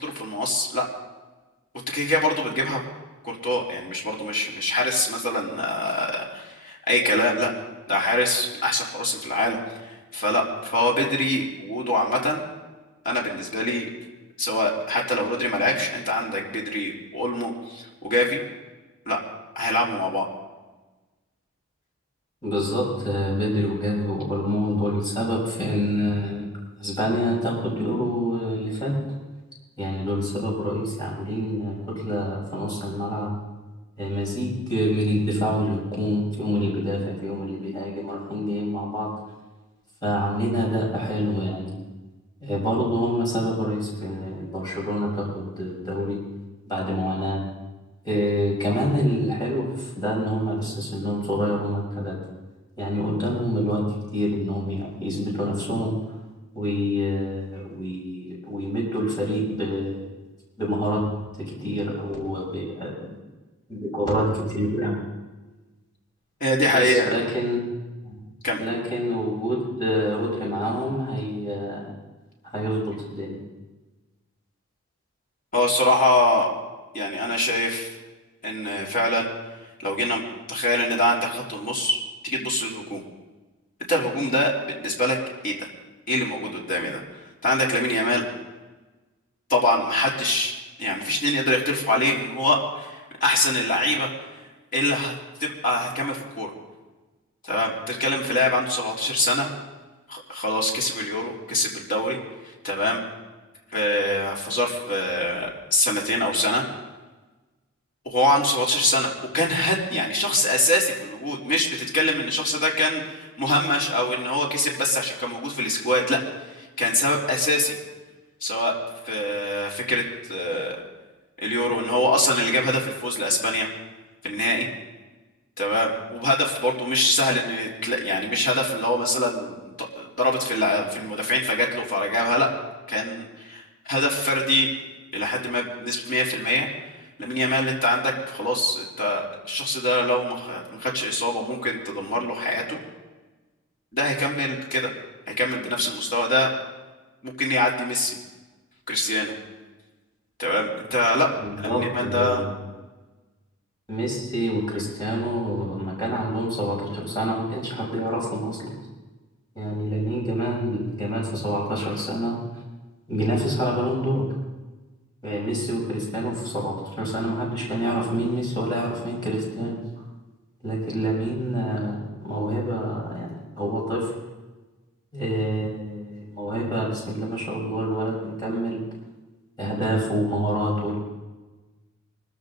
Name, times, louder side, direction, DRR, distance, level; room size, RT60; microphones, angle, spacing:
voice 1, 0.0-0.8 1.9-2.8 3.2-7.5 7.9-12.4 13.0-13.9 14.4-18.4 19.1-19.2 19.6-20.3 66.4-67.1 68.4-68.6 75.5-76.5 76.9-78.0 78.4-79.3 79.8-80.2 80.5-82.0 82.2-83.0 83.9-85.2 85.4-85.7 86.1-87.0 87.4-88.3 89.5-90.5 90.8-94.1 94.7-95.1 95.4-96.5 97.4-99.5 100.1-102.2 102.6-103.0 103.7-106.6 108.1-116.2 116.5-117.8 118.4-118.7 119.0-120.0 120.3-120.8 121.4-123.7 124.2-124.7 125.6-132.5 132.9-134.7 135.1-136.7 137.2-142.8 143.9-144.9 145.3-146.5 147.2-148.2 148.9-149.3 150.4-151.3 151.6-152.5, left 1 dB, 40° left, -2 dB, 3.6 m, -24 dB
voice 2, 22.4-26.5 26.8-29.0 29.8-33.3 34.0-39.1 40.0-41.8 42.4-46.2 46.7-47.4 48.0-52.2 52.8-53.8 54.1-56.2 56.5-60.1 60.6-61.0 61.5-63.1 63.7-65.0 66.7-67.6 68.0-68.2 68.6-71.9 72.5-73.4 151.4-152.5 153.9-158.7 159.5-162.4 163.1-164.3 165.2-169.8 170.6-174.1 175.1-178.8 179.6-180.9, equal, 20° left, -4 dB, 6.0 m, -27 dB
24.0 x 14.5 x 4.0 m, 1.2 s
head